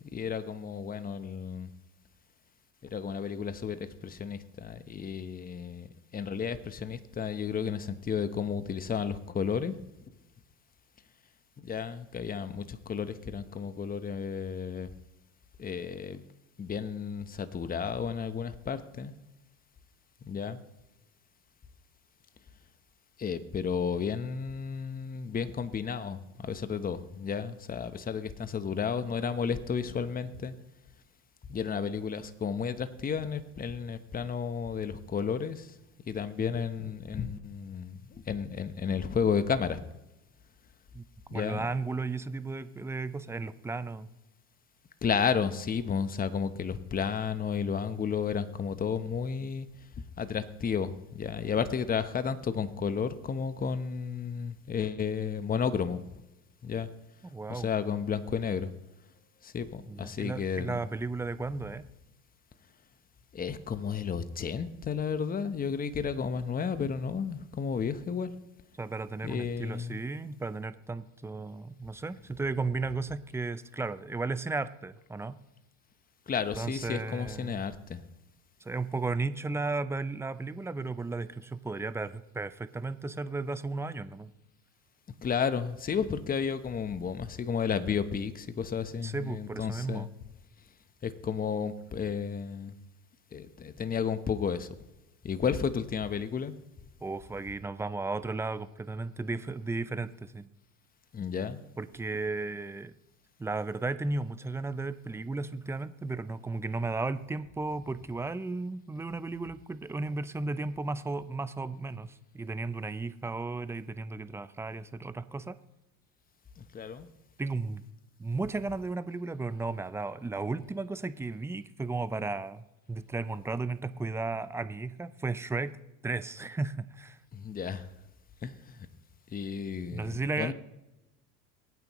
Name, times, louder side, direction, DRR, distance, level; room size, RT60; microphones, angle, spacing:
voice 1, 0.0-1.7 2.8-9.8 11.6-14.9 15.6-16.2 16.6-19.1 20.2-20.6 23.2-30.5 31.5-35.8 36.0-39.8 41.3-41.7 45.0-56.1 56.6-56.9 57.5-58.7 59.4-60.8 63.3-68.3 69.2-70.0 76.3-78.0 85.2-90.1 91.0-92.8 93.3-94.7 95.2-96.6 101.1-101.6 116.6-117.1 127.3-127.9 128.4-128.9 129.3-130.5, left 6 dB, 20° left, 12 dB, 1.0 m, -32 dB
voice 2, 41.3-44.1 57.3-57.7 59.9-61.8 68.8-75.4 76.6-77.6 78.6-84.3 89.0-90.1 97.0-100.5 101.8-102.9 103.4-115.6 117.4-117.8 118.2-125.8 126.0-127.2 129.9-130.5, right 3 dB, 5° right, 14 dB, 0.4 m, -34 dB
23.0 x 9.4 x 3.1 m, 0.97 s
hypercardioid pair, 95°, 44 cm